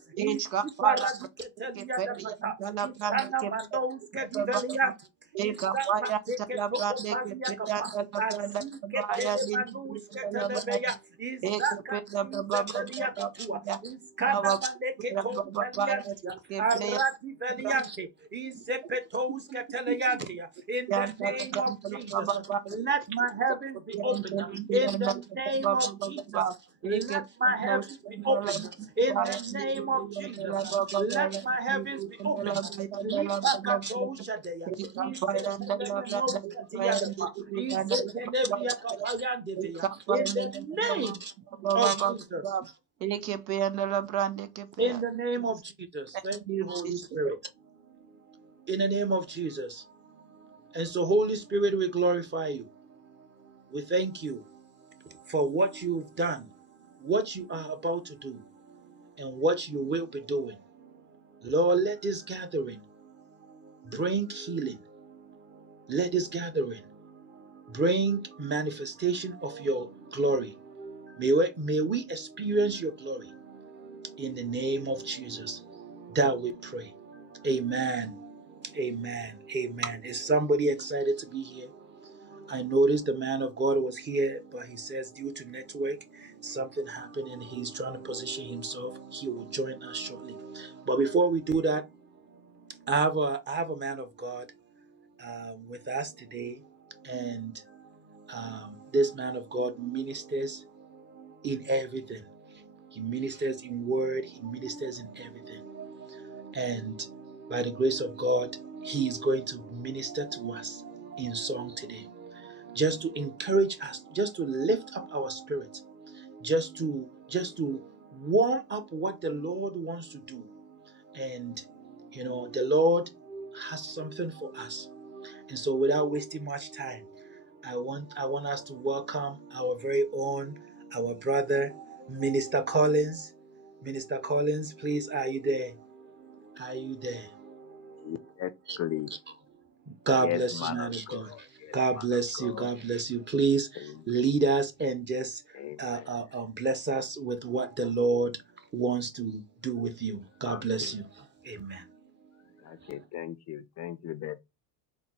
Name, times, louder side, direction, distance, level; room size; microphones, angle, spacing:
voice 1, 0.2-1.1 1.7-3.5 4.3-4.9 5.3-9.6 9.9-10.9 11.4-13.3 13.6-13.8 14.3-14.6 15.1-16.1 16.5-17.0 17.6-17.8 18.5-18.6 20.9-22.7 23.9-25.1 25.6-26.5 26.8-28.7 29.1-31.4 31.7-34.1 34.7-38.1 38.5-38.6 38.9-39.1 39.6-41.2 41.6-42.1 42.4-42.7 43.0-45.0 46.5-47.0 47.2-47.3, right 9 dB, 85° right, 0.8 m, -32 dB
voice 2, 0.8-2.5 2.8-4.9 5.4-12.0 12.2-18.1 18.3-22.4 22.7-26.2 26.8-27.9 28.2-28.7 29.0-32.6 33.0-34.7 34.9-35.5 35.7-41.3 41.7-42.4 44.8-47.4 48.0-56.7 57.0-61.1 61.3-92.0 92.3-138.3 138.7-139.2 139.9-145.4 145.8-148.4 148.7-152.0 152.8-153.0, right 3 dB, 25° right, 0.9 m, -31 dB
voice 3, 138.0-138.5 138.8-139.1 140.2-141.7 142.4-142.7 145.6-146.0 150.5-150.6 152.7-154.4, left 12 dB, 40° left, 0.4 m, -36 dB
4.1 x 2.0 x 4.2 m
supercardioid pair, 85°, 46 cm